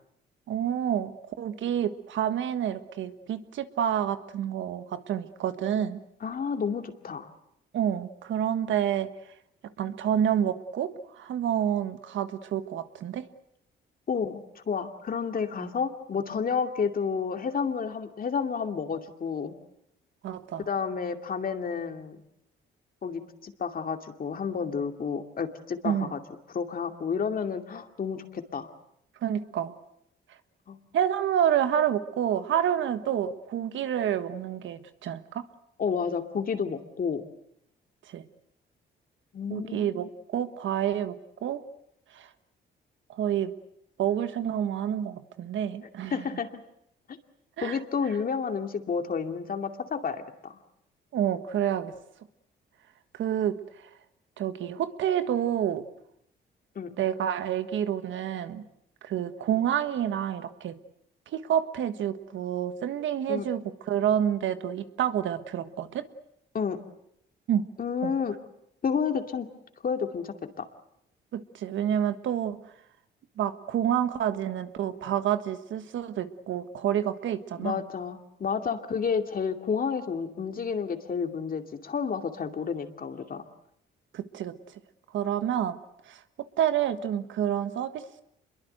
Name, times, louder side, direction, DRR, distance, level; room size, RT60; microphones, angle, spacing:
voice 1, 0.5-6.0 7.7-9.1 9.8-13.3 15.6-15.7 20.2-20.7 25.8-26.1 29.2-29.7 30.9-35.5 38.1-38.3 39.5-41.6 42.1-42.3 43.1-43.5 44.0-46.2 47.6-47.8 51.1-51.9 53.1-53.9 54.4-55.9 57.0-58.7 59.0-60.7 61.3-66.1 67.5-67.7 68.0-68.1 71.3-72.6 73.4-77.8 84.1-84.5 85.1-85.8 86.1-88.2, right 10 dB, 75° right, 11 dB, 1.5 m, -28 dB
voice 2, 6.2-7.3 14.1-19.6 20.6-22.2 23.0-26.2 26.5-28.7 30.7-30.8 35.8-37.2 39.3-40.1 46.1-46.5 47.6-50.6 56.8-56.9 59.5-59.6 63.3-63.5 66.5-66.8 67.8-68.4 68.8-69.5 69.8-70.7 77.6-83.4, left 6 dB, 45° left, 6 dB, 2.5 m, -30 dB
26.5 x 22.5 x 8.0 m, 0.76 s
cardioid pair, 90°, 20 cm